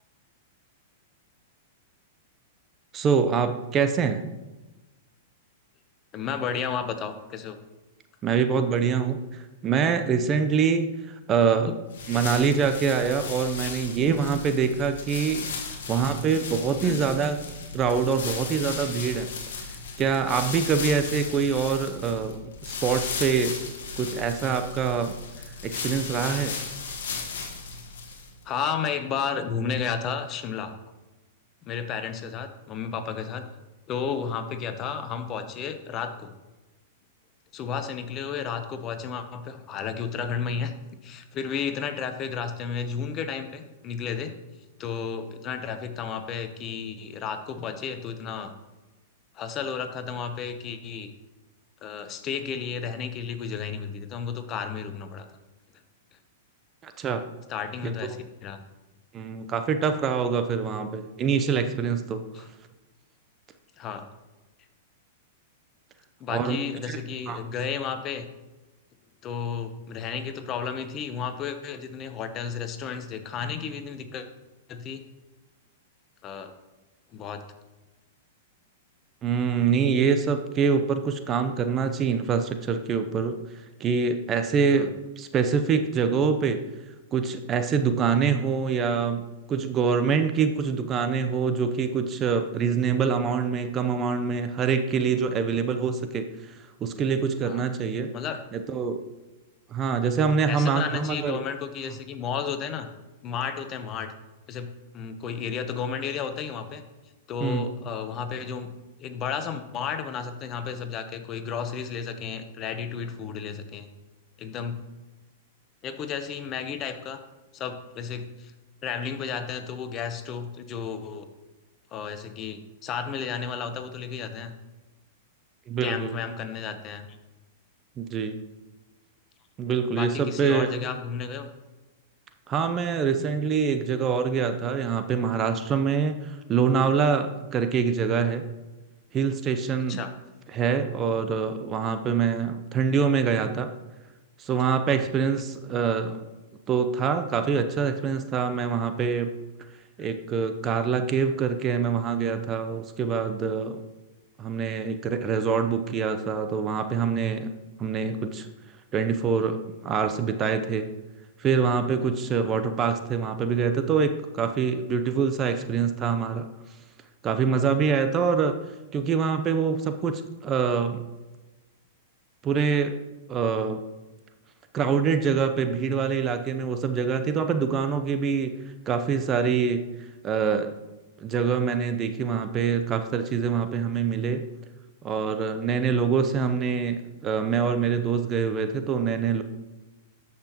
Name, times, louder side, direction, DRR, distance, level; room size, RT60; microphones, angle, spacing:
voice 1, 2.9-4.2 8.2-11.7 12.1-15.5 15.9-19.3 20.0-23.6 24.0-25.1 25.6-26.5 56.8-57.2 57.8-57.9 59.1-62.5 66.3-66.6 66.9-67.0 67.3-67.4 79.2-83.3 83.8-86.6 87.1-89.2 89.5-98.1 98.5-99.0 99.7-101.4 107.4-107.7 125.7-126.2 128.0-128.4 129.6-130.7 132.5-138.4 139.1-140.0 140.5-143.7 144.4-146.3 146.7-149.3 150.0-153.8 154.4-157.5 157.8-158.5 158.9-159.6 159.8-160.9 161.4-166.4 167.2-168.5 168.9-171.0 172.4-173.0 173.3-173.8 174.7-178.5 178.9-179.9 180.2-180.7 181.2-184.4 185.0-189.4, right 6 dB, 30° right, 8 dB, 0.7 m, -25 dB
voice 2, 6.1-7.6 16.8-17.0 28.4-30.7 31.6-33.4 33.9-36.3 37.5-40.7 41.0-44.3 44.8-48.5 49.3-51.1 51.8-55.3 57.5-58.2 58.4-58.6 62.3-62.4 63.8-64.1 66.2-68.2 69.2-74.3 74.7-75.0 76.2-76.5 77.1-77.4 84.7-84.9 97.4-97.6 98.1-98.4 100.5-102.9 103.2-104.1 104.5-104.7 104.9-106.8 107.3-108.7 109.0-113.9 114.4-114.8 115.8-117.2 117.5-118.5 118.8-121.3 121.9-124.5 125.8-127.1 129.9-131.5 139.9-140.1 150.0-150.1 165.6-165.7, left 6 dB, 35° left, 9 dB, 0.9 m, -32 dB
sound 1, 11.9-28.4, left 5 dB, 75° left, 1.4 m, -36 dB
13.0 x 5.9 x 3.0 m, 1.1 s
hypercardioid pair, 120°, 0 cm